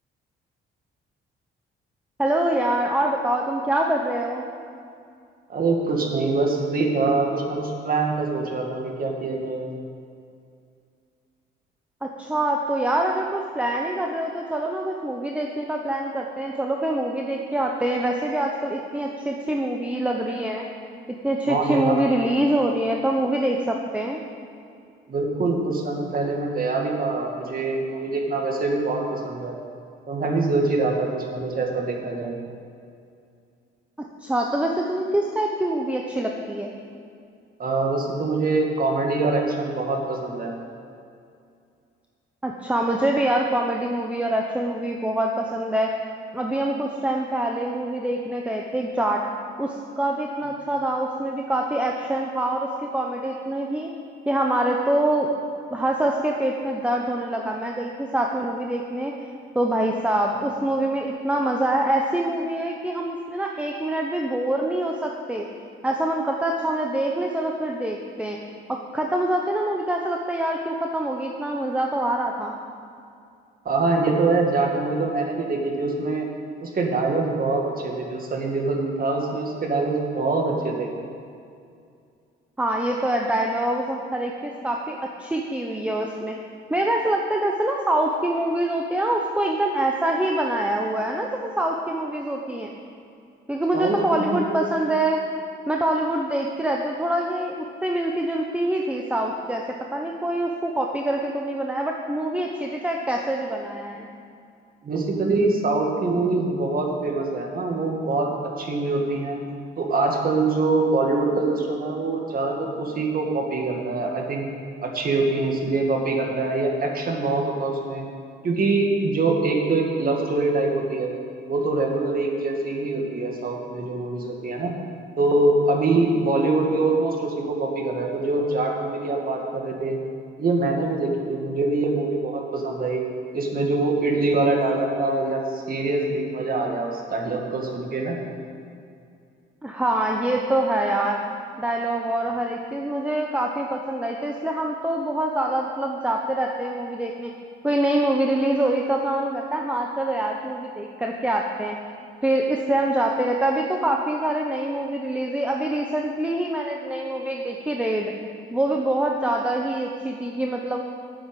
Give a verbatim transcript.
Hello यार, और बताओ तुम क्या कर रहे हो। अरे कुछ नहीं, बस फ्री था। कुछ प्लान का सोच रहा था कि क्या किया जाए। अच्छा तो यार, अगर कुछ प्लान ही कर रहे हो तो चलो ना, कुछ मूवी देखने का प्लान करते हैं। चलो कोई मूवी देख के आते हैं। वैसे भी आजकल इतनी अच्छी अच्छी मूवी लग रही है, इतनी अच्छी हाँ अच्छी मूवी यार, रिलीज हो रही है, तो मूवी देख सकते हैं। बिल्कुल। कुछ समय पहले मैं गया भी था। मुझे मूवी देखना वैसे भी बहुत पसंद है, तो मैं भी सोच ही रहा था कुछ ना कुछ ऐसा देखा जाए। अच्छा तो वैसे तुम्हें किस टाइप की मूवी अच्छी लगती है। अ, वैसे तो मुझे कॉमेडी और एक्शन बहुत पसंद है। अच्छा, मुझे भी यार कॉमेडी मूवी और एक्शन मूवी बहुत पसंद है। अभी हम कुछ टाइम पहले मूवी देखने गए थे, एक जाट। उसका भी इतना अच्छा था, उसमें भी काफी एक्शन था और उसकी कॉमेडी इतनी थी कि हमारे तो हंस हंस के पेट में दर्द होने लगा। मैं गई थी साथ में मूवी देखने, तो भाई साहब उस मूवी में इतना मजा आया। ऐसी मूवी है कि हम उसमें ना एक मिनट भी बोर नहीं हो सकते। ऐसा मन करता है अच्छा हमने देख ली, चलो फिर देखते हैं। और खत्म हो जाती है ना मूवी तो ऐसा लगता है यार क्यों खत्म होगी, इतना मजा तो आ रहा था। हाँ, ये तो है। जाट मूवी तो मैंने भी देखी थी। उसमें उसके डायलॉग्स बहुत अच्छे थे। जो सनी देओल था उसमें, उसके डायलॉग्स बहुत अच्छे थे। हाँ ये तो है, डायलॉग्स और हर एक चीज काफी अच्छी की हुई है उसमें। मेरा ऐसा लगता है जैसे ना साउथ की मूवीज होती है ना, उसको एकदम ऐसा ही बनाया हुआ है ना जैसे साउथ की मूवीज होती हैं। क्योंकि मुझे तो साउथ की बॉलीवुड मूवी पसंद है, मैं टॉलीवुड देखती रहती हूँ। थोड़ा ये उससे मिलती जुलती ही थी साउथ जैसे, पता नहीं कोई उसको कॉपी करके तो नहीं बनाया, बट मूवी अच्छी थी चाहे कैसे भी बनाया है। बेसिकली साउथ की मूवीज बहुत फेमस है ना, वो बहुत अच्छी भी होती हैं। तो आजकल जो बॉलीवुड का सिस्टम है वो ज्यादातर उसी को कॉपी करता है। आई थिंक अच्छी होती हैं इसलिए कॉपी करता है, या एक्शन बहुत होता है उसमें। क्योंकि जो एक तो एक लव स्टोरी टाइप होती है, वो तो रेगुलर एक जैसी ही होती है साउथ में जो मूवीज होती है ना। तो अभी बॉलीवुड भी ऑलमोस्ट उसी को कॉपी कर रहा है। तो जो जाट मूवी की आप बात कर रहे थे, ये मैंने भी देखी थी। मुझे भी ये मूवी बहुत पसंद आई। इसमें जो वो इडली वाला डायलॉग था यार, सीरियसली मजा आ गया उस डायलॉग को सुन के ना। हाँ ये तो है यार, डायलॉग और हर एक चीज मुझे काफी पसंद आई, तो इसलिए हम तो बहुत ज्यादा मतलब जाते रहते हैं मूवी देखने। कोई नई मूवी रिलीज हो रही तो अपना मन करता है हाँ चलो यार मूवी देख करके आते हैं। फिर इसलिए हम जाते रहते हैं। अभी तो काफी सारी नई मूवी रिलीज हुई, अभी रिसेंटली ही मैंने नई मूवी एक देखी, रेड। वो भी बहुत ज्यादा ही अच्छी थी कि मतलब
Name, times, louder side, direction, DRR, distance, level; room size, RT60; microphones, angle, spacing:
voice 1, 2.2-4.5 12.0-20.7 21.2-24.2 34.2-36.7 42.4-45.9 46.3-49.2 49.6-53.9 54.3-55.3 55.7-59.1 59.5-65.5 65.8-68.4 68.7-72.6 82.6-86.4 86.7-92.7 93.5-95.2 95.7-99.6 99.9-104.1 139.6-141.2 141.6-147.3 147.6-151.8 152.2-158.1 158.5-160.8, right 1 dB, 5° right, 0 dB, 1.0 m, -25 dB
voice 2, 5.5-9.7 21.5-22.1 25.1-29.6 30.1-32.4 37.6-40.5 73.6-76.3 76.6-80.9 93.7-94.6 104.8-108.3 108.6-109.4 109.8-114.5 114.8-118.1 118.4-121.1 121.5-124.7 125.2-130.0 130.4-133.0 133.3-138.2, right 3 dB, 45° right, 1 dB, 2.3 m, -24 dB
8.8 x 8.1 x 9.2 m, 2.4 s
cardioid pair, 90°, 20 cm